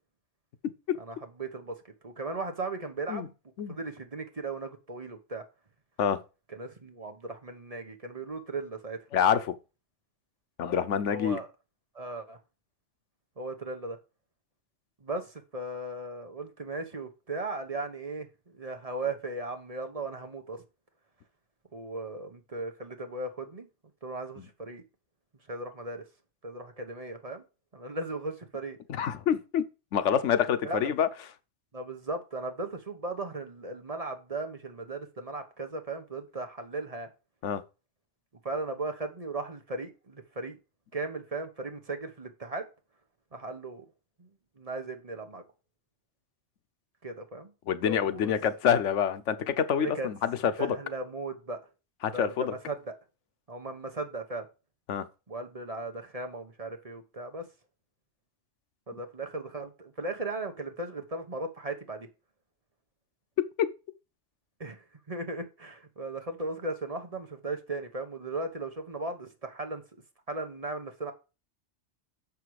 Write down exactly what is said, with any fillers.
انا حبيت الباسكت، وكمان واحد صاحبي كان بيلعب وفضل يشدني كتير قوي، انا كنت طويل وبتاع. اه كان اسمه عبد الرحمن الناجي، كانوا بيقولوا له تريلا ساعتها. لا عارفه، عبد اه الرحمن ناجي. هو اه هو تريلا ده. بس فقلت ماشي وبتاع، قال يعني ايه يا هوافق يا عم يلا، وانا هموت اصلا. وقمت خليت ابويا ياخدني، قلت له انا عايز اخش فريق، مش عايز اروح مدارس، عايز اروح اكاديميه، فاهم؟ انا لازم اخش فريق. ما خلاص، ما هي دخلت الفريق وفعلا، بقى. ما بالظبط انا فضلت اشوف بقى ظهر ال- الملعب ده مش المدارس، ده ملعب كذا، فاهم؟ فضلت احللها يعني. اه وفعلا ابويا خدني وراح للفريق للفريق كامل، فاهم؟ فريق متسجل في الاتحاد. راح قال له انا عايز ابني يلعب معاكم كده، فاهم؟ والدنيا جو والدنيا بص، كانت سهله بقى، انت انت كده كده الدنيا طويل اصلا، كانت محدش هيرفضك. سهله موت بقى. محدش ده ده ما هيرفضك. صدق، هو ما ما صدق فعلا. اه وقلب الضخامه ومش عارف ايه وبتاع، بس فده في الاخر دخلت في الاخر يعني، ما كلمتهاش غير ثلاث مرات في حياتي بعديها. دخلت باسكت عشان واحده ما شفتهاش تاني، فاهم؟ ودلوقتي لو شفنا بعض استحاله استحاله نعمل نفسنا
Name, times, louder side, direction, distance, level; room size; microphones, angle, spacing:
voice 1, 1.0-3.3 3.7-5.4 6.5-9.0 11.1-11.5 11.9-12.4 13.4-14.0 15.0-20.6 21.7-23.7 24.0-24.8 25.5-26.0 26.4-27.4 27.7-28.8 30.6-30.9 31.7-37.1 38.4-40.6 40.9-42.7 43.3-43.9 44.2-44.3 44.6-45.4 47.0-47.5 47.8-48.3 49.8-50.1 50.6-51.6 52.1-52.9 53.5-54.5 55.3-57.4 58.9-62.1 64.6-69.8 70.3-71.1, right 2 dB, 35° right, 1.1 m, -37 dB
voice 2, 9.1-9.5 10.6-11.4 28.9-31.1 37.4-37.6 47.7-50.8 52.0-52.5 54.9-55.1 63.4-63.7, left 8 dB, 90° left, 1.1 m, -27 dB
6.8 x 6.0 x 4.7 m
omnidirectional pair, 1.2 m